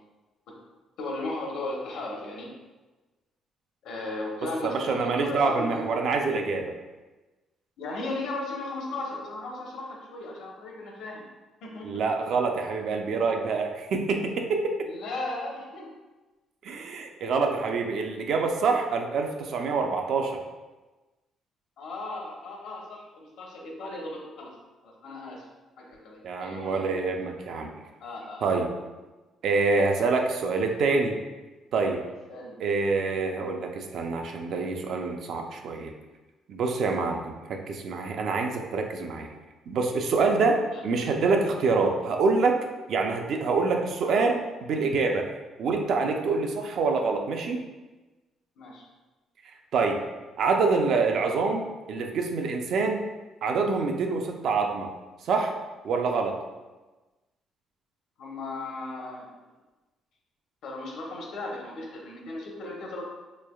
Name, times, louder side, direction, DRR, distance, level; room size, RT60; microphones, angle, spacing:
voice 1, 1.0-2.5 3.8-5.9 7.8-11.3 11.6-12.0 14.9-15.9 21.8-24.5 24.8-25.5 25.8-27.2 28.0-28.5 32.1-32.6 40.7-40.8 48.6-48.8 58.2-59.3 60.6-63.1, left 2 dB, 80° left, -1 dB, 0.8 m, -36 dB
voice 2, 4.4-6.7 11.8-14.9 16.6-20.4 26.2-27.7 28.4-28.7 29.4-31.2 31.7-32.0 32.6-35.9 36.5-39.3 39.7-42.6 42.9-45.3 45.6-47.6 49.7-50.0 50.4-53.0 53.4-54.9 55.2-55.5 55.8-56.4, right 4 dB, 65° right, 4 dB, 0.4 m, -26 dB
4.0 x 3.2 x 2.3 m, 1.2 s
cardioid pair, 115°, 0 cm